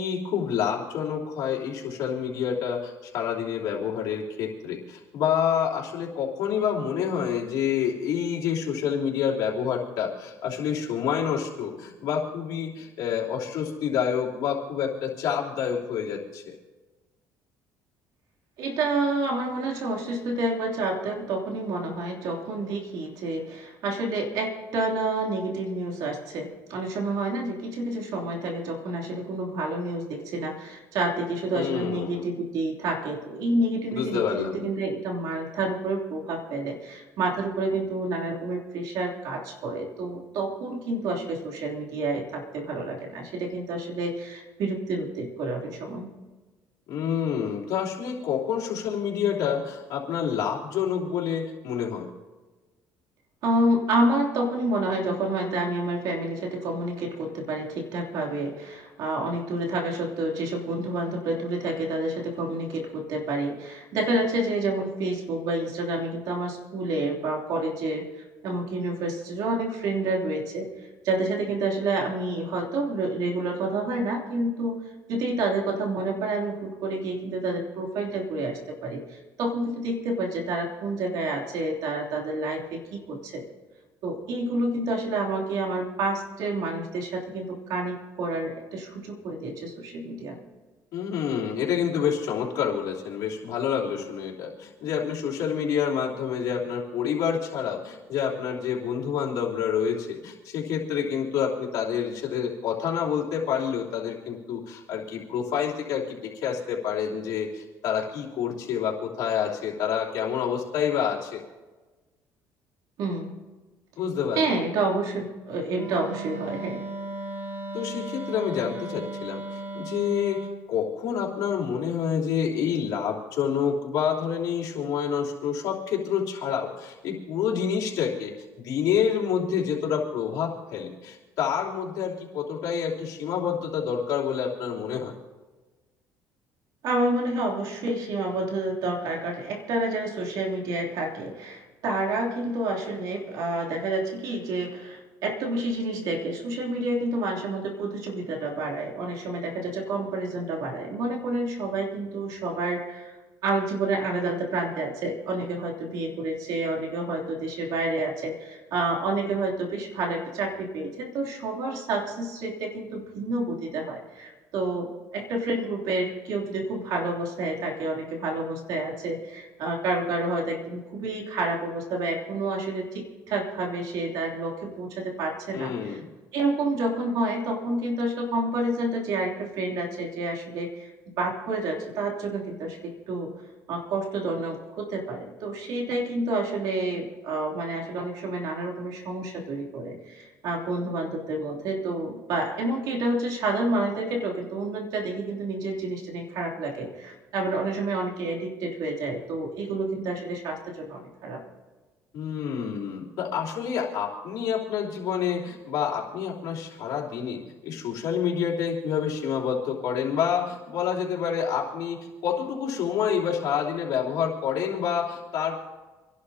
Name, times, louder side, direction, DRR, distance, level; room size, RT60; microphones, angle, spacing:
voice 1, 0.0-16.5 31.5-32.2 34.0-34.6 46.9-52.1 90.9-111.4 114.0-114.5 117.7-128.3 128.6-135.1 175.5-176.1 202.1-212.0 212.2-215.6, left 8 dB, 75° left, -4 dB, 3.5 m, -28 dB
voice 2, 18.6-46.1 53.4-74.8 75.1-83.4 84.0-90.4 113.0-113.3 114.3-116.8 136.8-153.1 153.4-176.0 176.3-180.9 181.2-183.3 183.7-201.4, right 2 dB, 75° right, 0 dB, 3.1 m, -29 dB
Wind instrument woodwind instrument, 115.7-120.6, right 3 dB, 30° right, 1.5 m, -36 dB
28.0 x 11.5 x 2.9 m, 1.2 s
cardioid pair, 100°, 7 cm